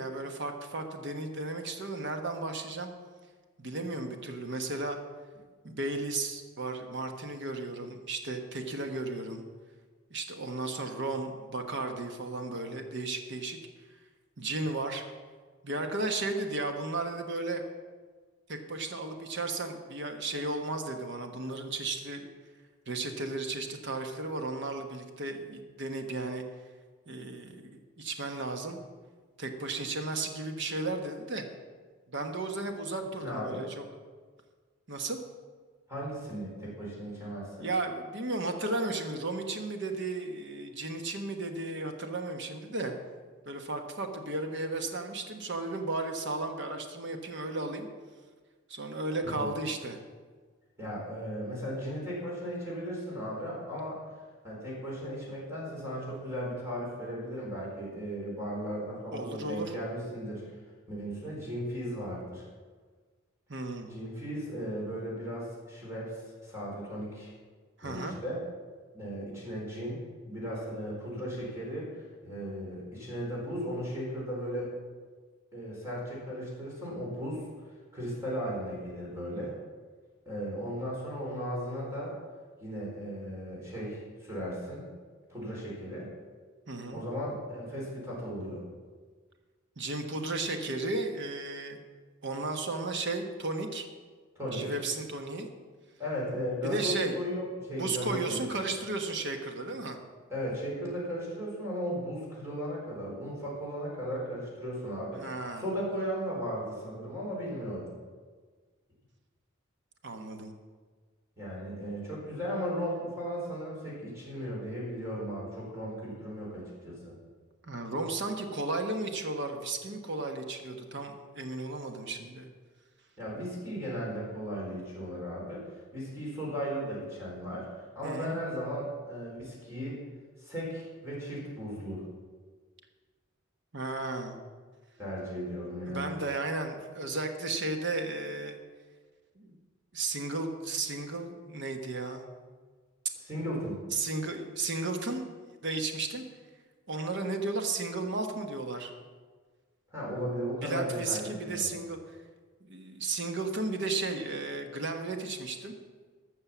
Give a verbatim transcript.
Böyle farklı farklı deney, denemek istiyorum. Nereden başlayacağım bilemiyorum bir türlü. Mesela Baileys var, Martini görüyorum, işte Tequila görüyorum. İşte ondan sonra Ron, Bacardi falan böyle değişik değişik. Gin var. Bir arkadaş şey dedi ya, bunlar dedi böyle tek başına alıp içersen bir şey olmaz dedi bana. Bunların çeşitli reçeteleri, çeşitli tarifleri var. Onlarla birlikte deneyip yani e, içmen lazım. Tek başına içemezsin gibi bir şeyler dedi de ben de o yüzden hep uzak durdum Ya böyle çok. Nasıl? hangisini tek başına içemezsin? Ya bilmiyorum, hatırlamıyorum şimdi. Rom için mi dedi, cin için mi dedi, hatırlamıyorum şimdi de. Böyle farklı farklı bir ara bir heveslenmiştim. Sonra dedim bari sağlam bir araştırma yapayım öyle alayım. Sonra öyle Hı kaldı hı. işte. Ya e, mesela cini tek başına içebilirsin abi ama hani tek başına içmektense sana çok güzel bir tarif verebilirim. Belki e, barlarda falan Olur da denk olur. gelmişsindir menüsüne. Gin fizz vardır. Hmm. Gin fizz e, böyle biraz Schweppes sade tonik Hı e, hı. içinde. E, içine gin, biraz e, pudra şekeri, e, içine de buz. Onu shaker'da böyle e, sertçe karıştırırsın. O buz kristal haline gelir böyle. Ee, ondan sonra onun ağzına da yine e, şey sürersin. Pudra şekeri. Hı hı. O zaman enfes bir tat oluyor. Cin pudra şekeri, e, ondan sonra şey tonik, Tonik. Schweppes'in toniği. Evet, e, Bir de gazoz şey koyuyor, şey buz gazoz koyuyorsun, diyorum. karıştırıyorsun shaker'da değil mi? Evet, shaker'da karıştırıyorsun ama o buz kırılana kadar, un ufak olana kadar karıştırıyorsun abi. Ha, Soda koyan da vardı sanırım ama bilmiyorum. anladım. Yani e, çok güzel ama rom falan sanırım pek içilmiyor diye biliyorum abi. Çok rom kültürüm yok açıkçası. Ha, rom sanki kolayla mı içiyorlar? Viski mi kolayla içiliyordu? Tam emin olamadım şimdi. Ya viskiyi genelde kolayla içiyorlar abi. Viskiyi sodayla da içen var. Hı Ama ben hı. her zaman e, viskiyi sek ve çift buzlu Ha. tercih ediyorum yani. Ben de aynen özellikle şeyde e, single single neydi ya? Singleton. Single, Singleton da içmiştim. Onlara ne diyorlar? Single malt mı diyorlar? Ha olabilir. O kadar Blend detay whisky bir de bilmiyorum. single Singleton bir de şey e, Glenlivet içmiştim.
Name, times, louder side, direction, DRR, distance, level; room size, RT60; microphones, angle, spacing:
voice 1, 0.0-2.9 3.6-5.0 5.6-9.5 10.1-13.6 14.4-15.0 15.6-17.6 18.5-22.3 22.9-26.4 27.1-28.8 29.4-31.5 32.1-33.8 34.9-35.2 37.6-43.0 43.5-47.9 48.7-50.0 59.1-59.7 63.5-63.9 67.8-68.2 86.7-87.0 89.8-91.8 92.2-93.9 94.5-95.5 96.6-97.2 97.7-100.0 105.2-105.6 110.0-110.5 117.6-122.5 128.0-128.4 133.7-134.4 135.8-138.6 139.4-139.6 139.9-142.2 143.9-145.3 145.6-146.2 146.9-148.9 150.6-152.0 152.6-155.8, right 2 dB, 60° right, 5 dB, 1.2 m, -34 dB
voice 2, 33.2-33.6 35.9-37.7 49.2-49.5 50.8-54.0 54.4-60.6 60.9-62.5 63.9-67.3 67.8-68.4 68.9-70.0 70.3-74.7 75.5-77.4 77.9-79.5 80.3-82.1 82.6-84.9 85.3-86.1 86.9-88.6 94.3-94.7 96.0-98.4 100.3-105.2 105.6-107.9 111.4-117.1 123.2-125.7 125.9-130.0 130.4-132.0 135.0-136.1 143.2-143.8 149.9-151.7, equal, 15° right, -5 dB, 4.3 m, -36 dB
12.5 x 6.7 x 7.3 m, 1.5 s
head